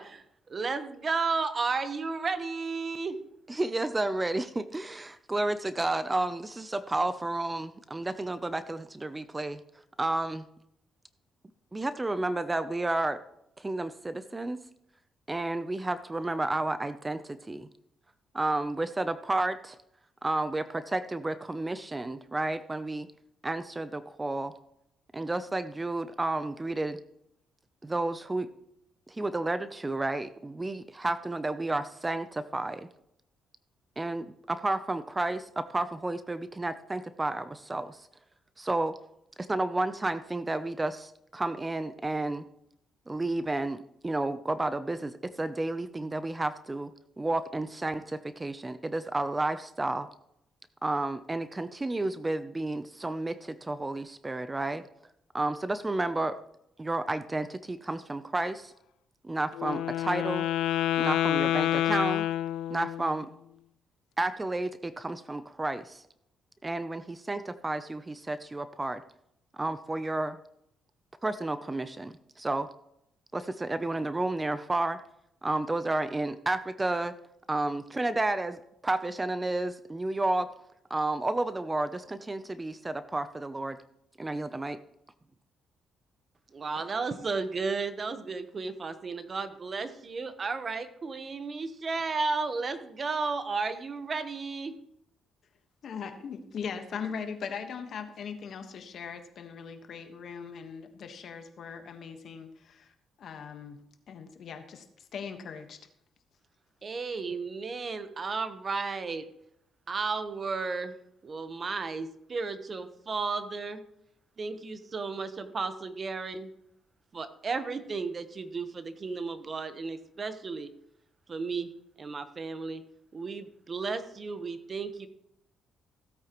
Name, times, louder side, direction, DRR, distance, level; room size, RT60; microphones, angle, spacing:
voice 1, 0.0-3.2 86.5-94.7 106.8-109.3 109.9-110.9 111.2-113.8 114.4-116.5 117.1-120.7 121.3-121.7 122.0-122.8 123.1-125.1, right 4 dB, 40° right, 11 dB, 1.0 m, -33 dB
voice 2, 3.5-9.6 10.0-10.5 11.7-13.2 13.6-14.6 15.3-17.7 18.3-19.8 20.2-23.1 23.4-24.5 25.1-27.0 27.8-28.5 29.1-32.9 34.0-38.0 38.6-39.0 39.4-42.4 43.1-43.8 44.0-46.9 47.2-50.1 50.8-54.8 55.3-56.4 56.8-58.7 59.2-60.5 61.0-62.3 62.7-63.3 64.2-66.0 66.6-69.0 69.5-70.4 71.2-72.7 73.3-75.0 75.4-77.1 77.5-80.5 80.9-83.8 84.2-84.8, right 2 dB, 20° right, 12 dB, 0.6 m, -31 dB
Wind instrument woodwind instrument, 59.5-63.2, left 12 dB, 85° left, 0.3 m, -28 dB
voice 3, 95.8-102.9 103.2-103.8 104.1-105.8, left 6 dB, 60° left, 7 dB, 1.3 m, -40 dB
15.5 x 8.7 x 3.0 m, 0.78 s
cardioid pair, 90°, 0 cm